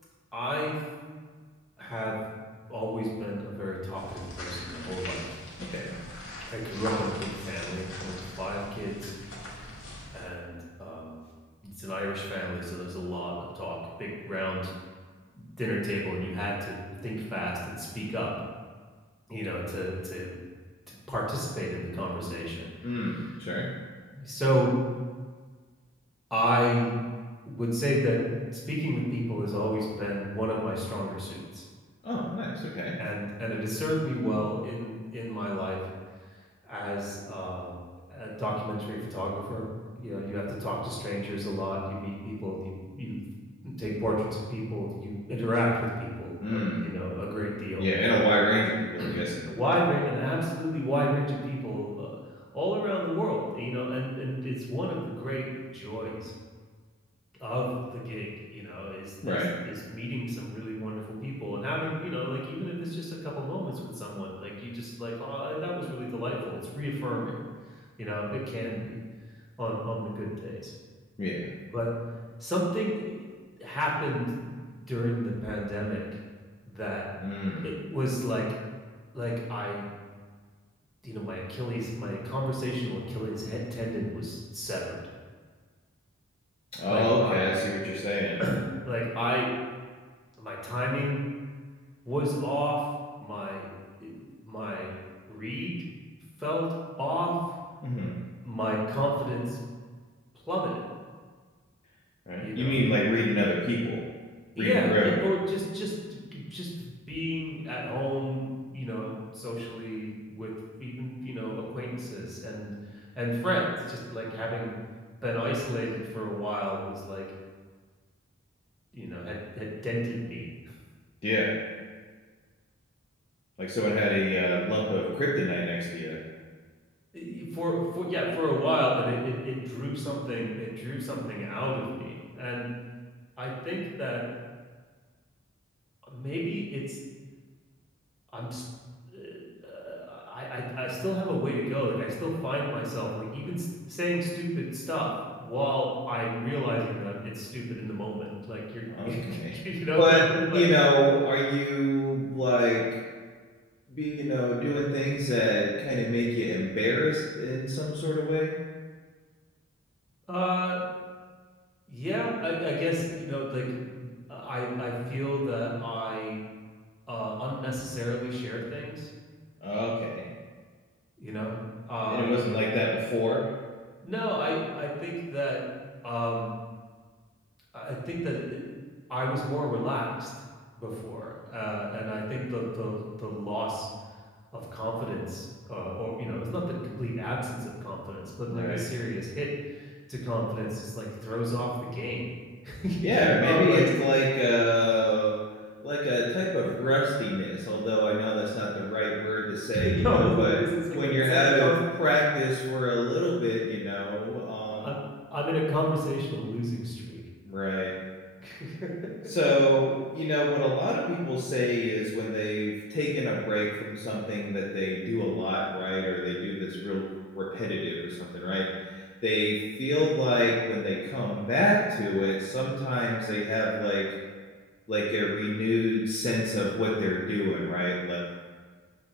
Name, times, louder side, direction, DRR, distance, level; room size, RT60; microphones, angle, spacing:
voice 1, 0.3-0.8 1.8-2.2 2.7-5.3 6.4-9.1 9.4-9.6 10.1-11.2 11.6-14.7 15.4-18.3 19.3-20.3 20.9-23.1 24.2-24.8 26.3-26.9 27.5-28.2 28.5-31.6 33.0-35.8 36.6-37.7 38.1-43.2 43.6-47.9 49.0-52.2 52.5-56.3 57.4-67.3 68.0-69.0 69.6-70.7 71.7-71.9 72.4-73.2 73.6-74.3 74.7-76.0 76.7-77.1 77.6-78.5 79.1-79.8 81.0-85.0 86.9-87.5 88.4-89.5 90.4-91.2 92.1-92.9 93.2-93.7 94.0-95.0 95.3-95.8 96.4-96.7 97.0-97.4 98.4-99.6 100.5-100.8 102.4-102.8 104.6-114.7 115.2-117.3 118.9-120.5 127.1-132.7 133.4-134.3 136.1-137.0 138.3-138.6 139.1-150.6 160.3-160.8 161.9-163.8 164.0-166.4 167.1-169.1 171.2-171.6 171.9-172.6 174.0-175.7 176.0-176.5 177.7-178.7 179.1-180.3 180.8-183.9 184.5-192.3 192.6-193.9 199.7-201.8 204.7-205.0 205.3-207.2 208.4-209.4, equal, ahead, -7 dB, 0.8 m, -31 dB
sound 1, 3.9-10.2, left 1 dB, 85° left, 0.8 m, -41 dB
voice 2, 22.8-23.7 32.0-33.0 46.4-46.8 47.8-49.5 59.2-59.5 71.2-71.5 77.2-77.7 86.7-88.4 97.8-98.2 102.3-104.0 104.6-105.1 121.2-121.5 123.6-126.2 148.9-149.5 150.0-153.0 153.9-158.5 169.6-170.2 172.1-173.5 188.5-188.8 193.0-195.3 195.8-200.6 200.9-201.7 202.0-204.9 207.5-207.9 209.3-217.0 217.4-224.1 224.9-228.2, equal, 30° left, -5 dB, 0.4 m, -27 dB
6.3 x 2.2 x 2.8 m, 1.5 s
head